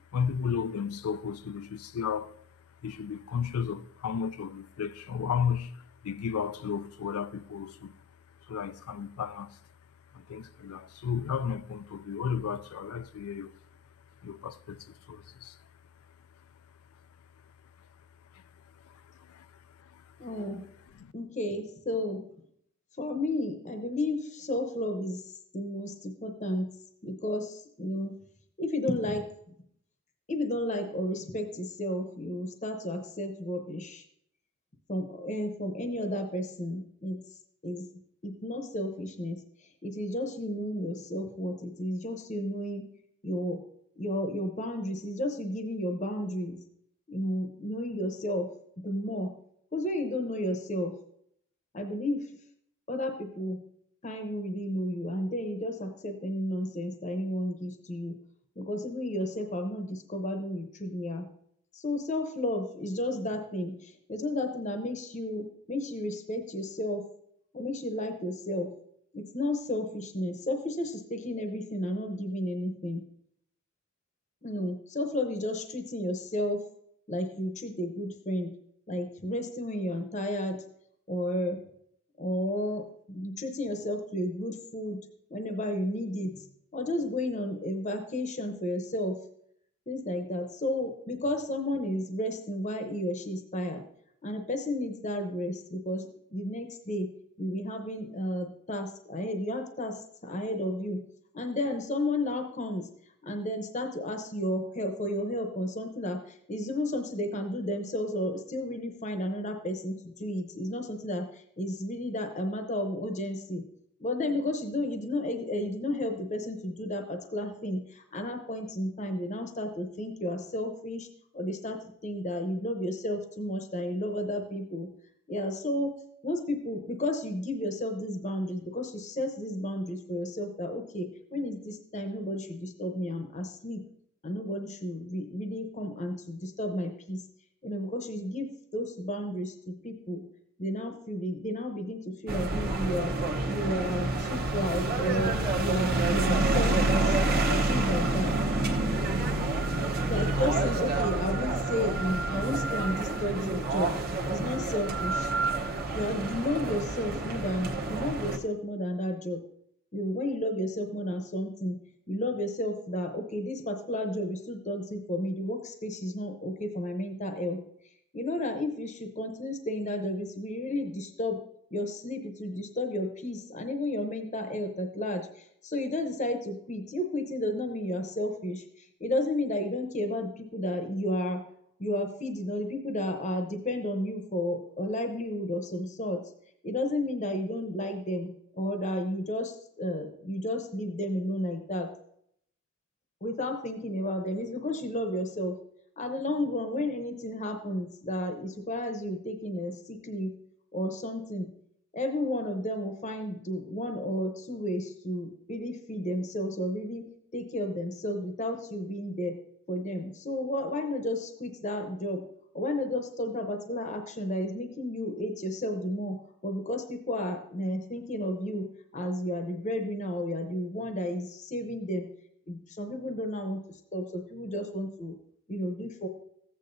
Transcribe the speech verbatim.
When people love themselves also, they should see how they should be conscious of how much of reflection or how much they give out love to other people also, so that it can be balanced and things like that. So that's my point of view. What about you? I'd like to hear your, your perspective towards this. Oh, okay. So for me, I believe self love is the most important because you know if you don't like if you don't like or respect yourself, you start to accept rubbish from uh, from any other person. It's it's it's not selfishness. It is just you knowing your self worth. It is just you knowing your your your boundaries. It's just you giving your boundaries. You know, knowing yourself the more. Because when you don't know yourself, I believe other people can't even really know you, and then you just accept any nonsense that anyone gives to you because even you yourself have not discovered who you truly are. So self love is just that thing. It's just that thing that makes you makes you respect yourself or makes you like yourself. It's not selfishness. Selfishness is taking everything and not giving anything. No, self-love is just treating yourself like you treat a good friend, like resting when you're tired, or or treating yourself to a good food whenever you need it, or just going on a vacation for yourself, things like that. So because someone is resting while he or she is tired, and the person needs that rest because the next day you'll be having a task ahead, you have tasks ahead of you, and then someone now comes and then start to ask your help for your help on something that is even something they can do themselves or still really find another person to do it. It's not something that is really that a matter of urgency. But then because you don't you do not eh, eh, you do not help the person to do that particular thing at that point in time, they now start to think you are selfish, or they start to think that you love yourself too much, that you love other people. Yeah, so most people, because you give yourself these boundaries, because you set these boundaries for yourself, that okay, when is this time, nobody should disturb me, I'm asleep, and nobody should re- really come and to disturb my peace. You know, because you give those boundaries to people, they now feel they, they now begin to feel like maybe you are you are too proud, or you are you are too about things like that. Like just saying, okay, I won't say, um, I won't go and disturb your job. It's not selfish. You are, you love yourself more than you love yourself more than that job. You know, when you love yourself more than something, you love yourself that okay, this particular job is too toxic for me. The workspace is not okay for my mental health. You know that if you should continue staying in that job, it will really disturb your sleep, it will disturb your peace and even your mental health at large. So you just decide to quit. You quitting does not mean you are selfish. It doesn't mean that you don't care about the people that you are you are feeding, or the people that are depend on you for a livelihood of some sort. It doesn't mean that you don't like them, or that you just uh, you just leave them alone like that without thinking about them. It's because you love yourself. At the long run, when anything happens that it requires you taking a sick leave or something, every one of them will find the one or two ways to really feed themselves or really take care of themselves without you being there for them. So wh- why not just quit that job? Or why not just stop that particular action that is making you hate yourself the more? But because people are uh, thinking of you as you are the breadwinner, or you are the one that is saving them, some people don't now want to stop. Some people just want to, you know, do for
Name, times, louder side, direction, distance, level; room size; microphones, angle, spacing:
voice 1, 0.1-2.3 2.8-8.0 8.5-9.6 10.1-13.5 14.2-15.6 18.3-18.4 18.8-20.3 21.0-21.1, left 7 dB, 75° left, 0.3 m, -34 dB
voice 2, 20.2-20.6 21.1-22.2 23.0-25.3 25.5-26.7 27.0-28.2 28.6-29.3 30.3-34.0 34.9-37.2 37.6-37.9 38.2-39.4 39.8-42.9 43.2-43.6 44.0-46.6 47.1-48.5 48.8-49.3 49.7-50.9 51.7-52.3 52.9-53.6 54.0-58.2 58.6-61.3 61.7-67.0 67.5-68.7 69.1-73.0 74.4-76.6 77.1-78.5 78.9-80.6 81.1-81.6 82.2-86.4 86.7-89.2 89.9-93.8 94.2-97.1 97.4-101.0 101.3-102.9 103.2-113.6 114.0-121.1 121.3-124.9 125.3-125.9 126.2-133.8 134.2-137.2 137.6-140.2 140.6-143.1 143.5-147.2 147.5-148.3 149.8-153.9 154.3-155.3 155.9-159.4 159.9-161.8 162.1-167.6 168.1-171.4 171.7-181.4 181.8-186.2 186.6-191.9 193.2-195.5 196.0-200.3 200.7-201.5 201.9-209.4 209.7-212.2 212.5-222.1 222.5-225.1 225.5-226.1, left 1 dB, 30° left, 0.8 m, -32 dB
sound 1, 142.3-158.4, right 2 dB, 45° right, 0.9 m, -28 dB
14.5 x 8.7 x 2.6 m
head